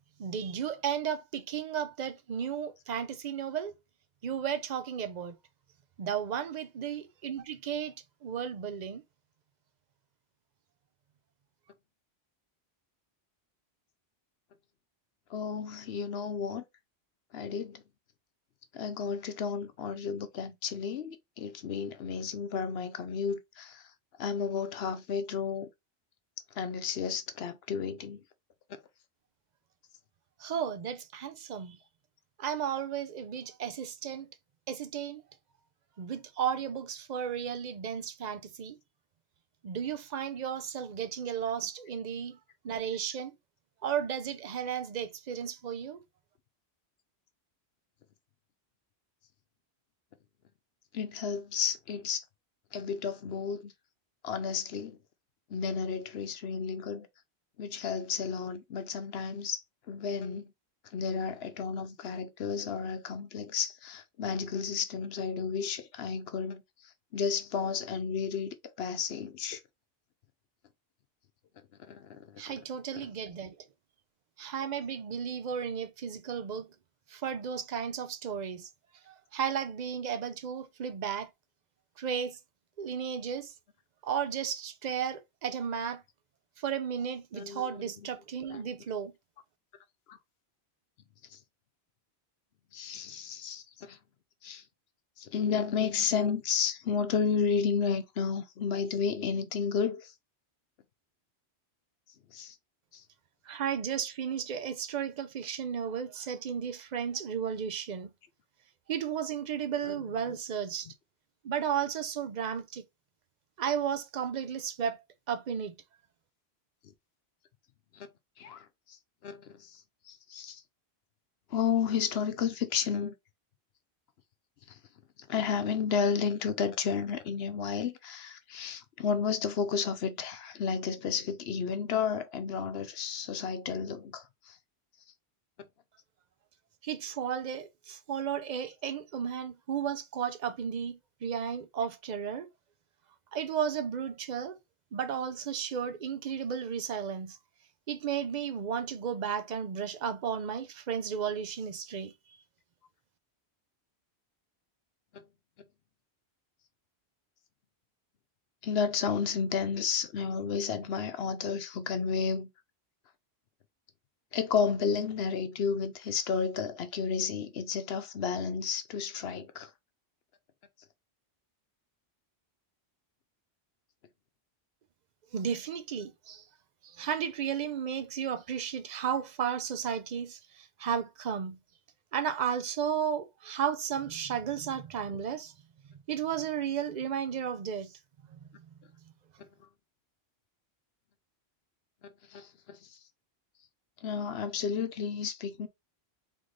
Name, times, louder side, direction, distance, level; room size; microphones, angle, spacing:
voice 1, 0.2-3.8 4.2-5.4 6.0-7.9 8.2-9.0 30.4-31.8 32.4-34.3 34.7-35.2 36.0-38.8 39.6-42.4 42.6-43.4 43.8-46.0 72.4-73.6 74.4-76.7 77.1-78.7 79.1-81.3 82.0-82.4 82.8-83.5 84.0-86.0 86.6-89.1 103.5-108.1 108.9-110.9 111.4-112.8 113.6-115.0 115.3-115.8 136.8-142.5 143.3-144.6 144.9-147.4 147.9-152.1 175.3-176.4 176.8-181.6 182.1-185.5 186.1-187.9 188.2-188.4, right 8 dB, 50° right, 0.6 m, -34 dB
voice 2, 15.3-16.6 17.3-17.8 18.7-23.8 24.2-25.7 26.6-28.2 50.9-52.2 52.7-53.7 54.2-55.0 55.5-57.1 57.6-59.6 59.9-60.4 60.9-66.6 67.1-69.6 71.9-72.2 87.3-87.6 88.5-88.6 92.7-94.0 94.4-94.6 95.2-100.0 102.3-102.5 118.4-118.6 119.2-119.4 120.1-120.6 121.5-123.1 125.3-134.2 158.6-162.5 164.3-169.7 192.3-192.8 194.0-195.7, left 6 dB, 75° left, 0.9 m, -32 dB
3.8 x 3.5 x 3.2 m
omnidirectional pair, 1.1 m